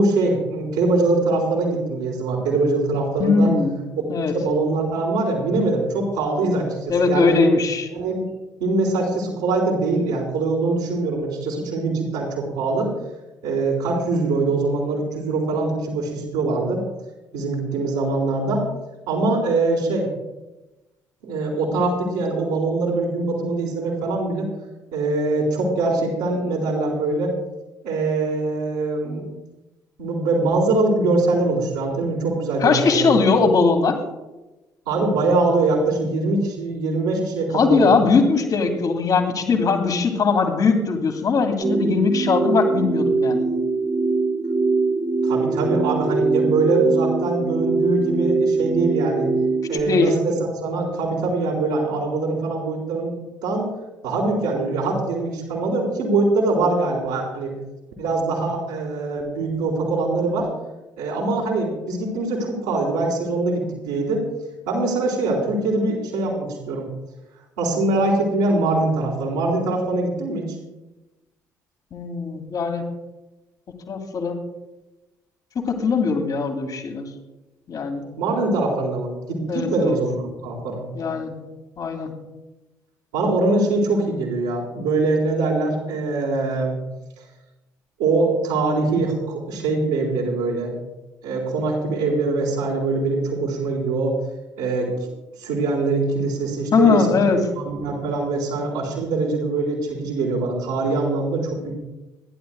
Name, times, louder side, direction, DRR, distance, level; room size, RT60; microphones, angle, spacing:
voice 1, 0.0-3.5 4.3-7.3 7.9-8.2 8.6-12.9 13.4-16.8 17.3-18.6 19.1-20.1 21.2-24.5 24.9-27.3 27.8-29.3 30.0-33.2 34.9-38.0 45.2-49.3 49.7-53.2 53.4-53.7 54.0-57.5 58.0-60.5 61.0-64.2 64.7-66.9 67.6-70.6 78.2-80.8 83.1-86.8 88.0-90.7 91.2-94.2 94.6-95.1 95.4-97.1 97.5-101.7, right 3 dB, 70° right, -5 dB, 4.1 m, -23 dB
voice 2, 3.2-3.8 4.1-4.3 6.9-7.9 32.6-34.0 37.5-43.5 49.9-50.1 71.9-72.8 73.9-74.4 75.6-77.1 77.7-78.1 79.5-80.0 80.9-81.3 81.8-82.1 96.7-97.4, left 4 dB, 45° left, 5 dB, 2.1 m, -20 dB
sound 1, 41.6-49.8, right 3 dB, 35° right, 1.7 m, -22 dB
26.5 x 11.0 x 2.3 m, 1.0 s
figure-of-eight pair, 45°, 9 cm